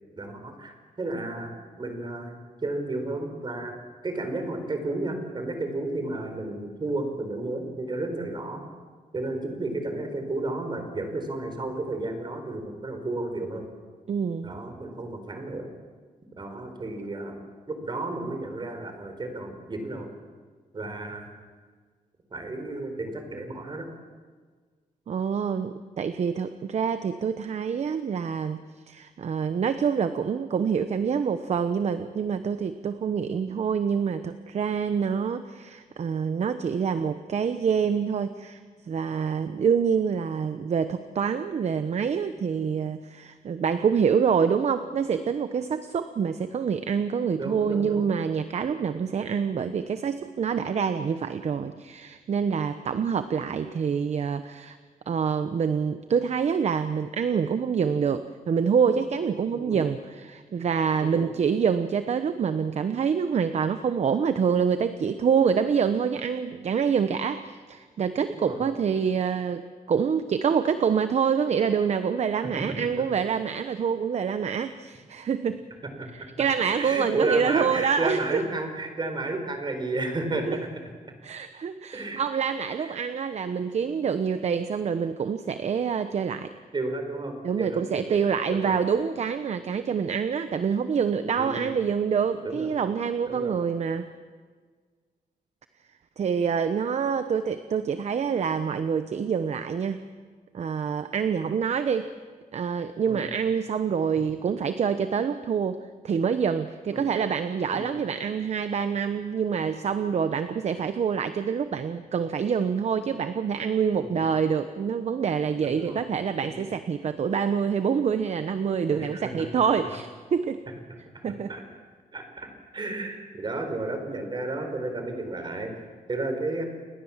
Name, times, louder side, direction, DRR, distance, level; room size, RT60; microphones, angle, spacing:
voice 1, 0.1-2.4 2.6-3.8 4.0-8.6 9.1-13.6 14.4-15.7 16.4-20.1 20.7-21.3 22.3-23.9 47.4-48.1 48.7-48.8 59.5-59.8 61.0-61.3 68.3-68.6 75.8-76.1 76.7-80.7 81.9-82.2 82.8-82.9 86.7-88.3 88.5-88.8 91.3-91.7 92.4-92.7 93.2-93.6 103.1-103.2 106.9-107.1 107.7-107.9 114.0-114.2 115.6-116.0 116.4-116.7 118.9-119.5 121.5-121.6 122.1-122.5 122.7-125.7 126.1-126.6, right 2 dB, 35° right, 6 dB, 4.7 m, -32 dB
voice 2, 14.1-14.5 25.1-38.6 38.9-54.8 55.1-75.6 76.1-78.4 80.5-80.6 81.2-86.5 87.4-94.1 96.2-100.0 100.5-102.1 102.5-105.8 106.0-120.6 121.2-121.5, right 6 dB, 55° right, 10 dB, 1.0 m, -26 dB
30.0 x 20.5 x 7.4 m, 1.5 s
wide cardioid pair, 140°, 14 cm